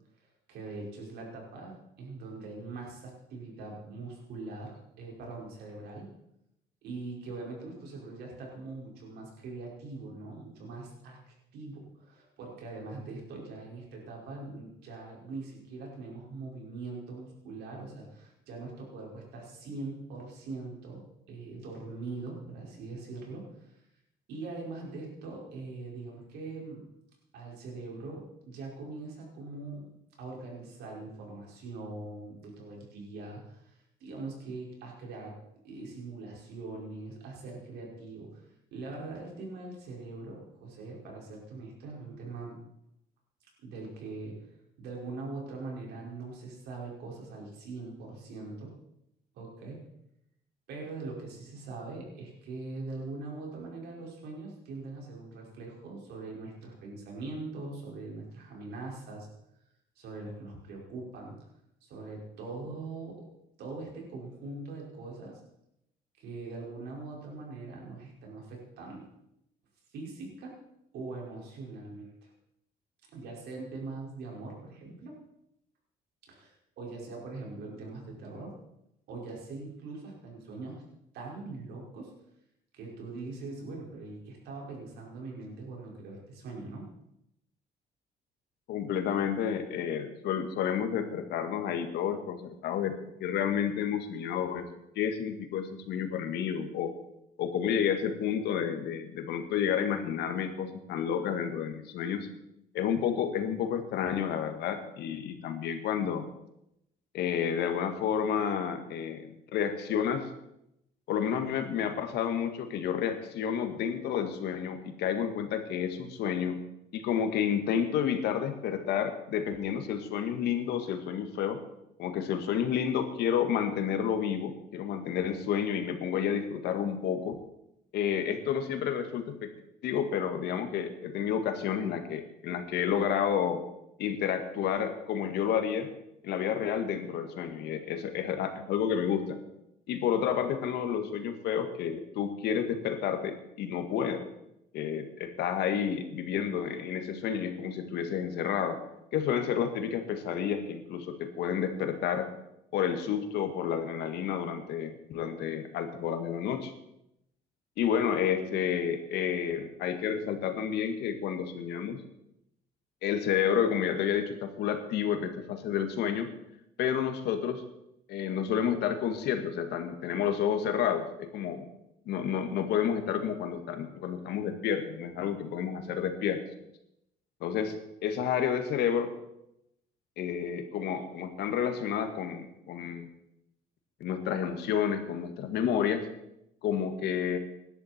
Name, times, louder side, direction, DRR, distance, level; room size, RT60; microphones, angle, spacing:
voice 1, 0.5-6.2 6.8-23.8 24.3-26.9 27.3-29.9 30.2-35.4 35.6-38.4 38.7-42.6 43.6-44.5 44.8-48.7 49.3-49.8 50.7-59.3 59.9-61.5 61.8-63.3 63.6-65.4 66.2-69.1 69.9-70.6 70.9-72.3 73.1-75.2 76.3-78.6 79.1-80.8 81.1-82.1 82.7-86.9, right 3 dB, 75° right, -1 dB, 5.2 m, -42 dB
voice 2, 88.7-94.7 95.0-96.9 97.4-102.3 102.7-106.3 107.1-110.3 111.1-116.6 116.9-121.6 122.0-127.4 127.9-129.5 129.8-133.6 134.0-135.9 136.2-139.4 139.9-144.3 144.7-148.8 149.1-152.3 152.7-156.7 157.8-162.0 163.0-166.3 166.8-167.6 168.1-171.6 172.1-176.4 177.4-177.7 178.0-179.1 180.2-183.1 184.0-186.0 186.6-187.4, left 8 dB, 80° left, 7 dB, 1.8 m, -30 dB
18.0 x 11.5 x 4.4 m, 0.80 s
cardioid pair, 110°, 17 cm